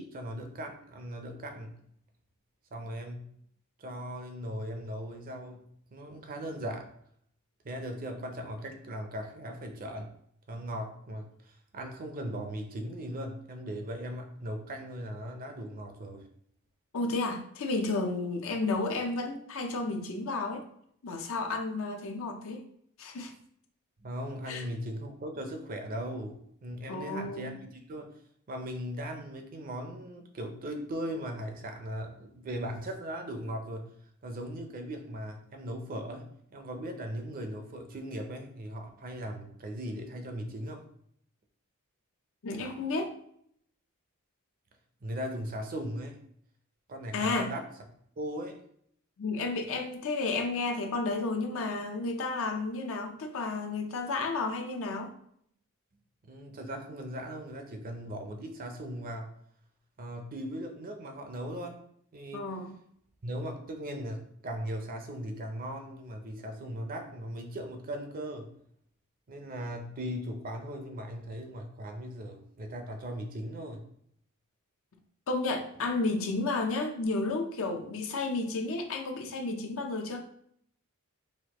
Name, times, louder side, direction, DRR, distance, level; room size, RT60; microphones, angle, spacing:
voice 1, 0.0-1.8 2.7-3.3 3.8-5.6 5.9-6.9 7.6-10.1 10.5-16.2 24.0-28.1 28.5-33.9 34.2-36.2 36.5-40.8 45.0-46.2 46.9-47.6 48.2-48.6 56.2-59.3 60.0-61.8 62.1-62.5 63.2-68.6 69.3-73.8, equal, 40° right, 5 dB, 0.5 m, -38 dB
voice 2, 16.9-20.6 21.0-22.6 23.0-23.3 24.5-24.6 26.9-27.5 42.4-43.1 47.1-47.5 49.2-55.1 62.3-62.8 75.3-80.3, left 3 dB, 65° left, 4 dB, 0.6 m, -32 dB
4.2 x 2.5 x 2.9 m, 0.69 s
head